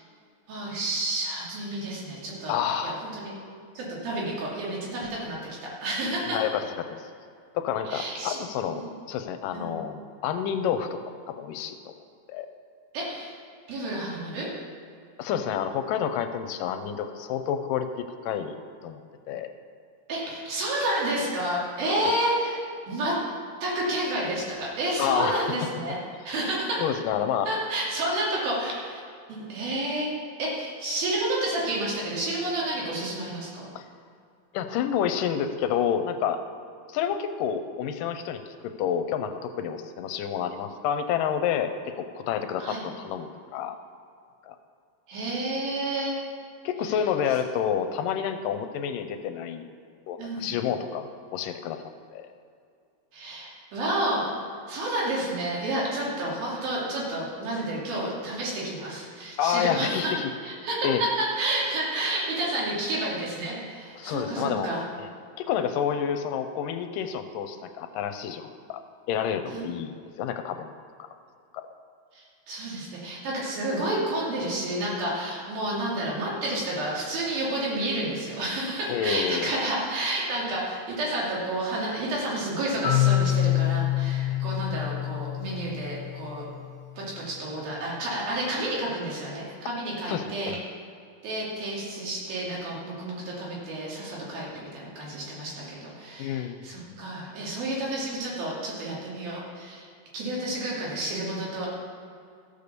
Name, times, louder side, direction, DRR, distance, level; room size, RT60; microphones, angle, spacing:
voice 1, 0.5-3.3 3.8-5.4 5.8-6.4 7.9-8.4 8.7-8.9 9.5-9.8 12.9-13.4 13.7-14.5 20.1-23.2 23.6-26.0 26.2-26.8 27.5-29.0 29.3-30.1 30.4-33.7 42.6-42.8 45.1-46.2 46.8-46.9 50.2-50.5 53.1-54.3 54.7-60.1 60.4-64.8 69.5-69.6 72.1-86.4 87.0-90.5 91.2-99.9 100.1-101.7, right 1 dB, 85° right, -5 dB, 4.4 m, -30 dB
voice 2, 2.5-3.0 6.3-7.1 7.6-11.9 12.3-12.5 15.2-17.9 18.2-18.6 18.8-19.0 19.3-19.5 25.0-25.5 26.8-27.5 33.7-33.9 34.5-36.4 36.9-38.4 38.8-43.8 44.5-44.6 46.6-49.7 50.1-51.1 51.3-51.8 52.1-52.3 59.4-60.3 60.8-61.0 64.0-64.7 65.0-65.1 65.4-68.8 69.1-70.7 71.5-71.7 78.9-79.6 84.3-84.4 90.1-90.6 96.2-96.6 96.9-97.0, left 8 dB, 85° left, 8 dB, 2.2 m, -29 dB
Marimba xylophone, 82.8-86.7, left 13 dB, 30° right, 2.9 m, -26 dB
14.0 x 6.8 x 6.8 m, 2.3 s
omnidirectional pair, 4.1 m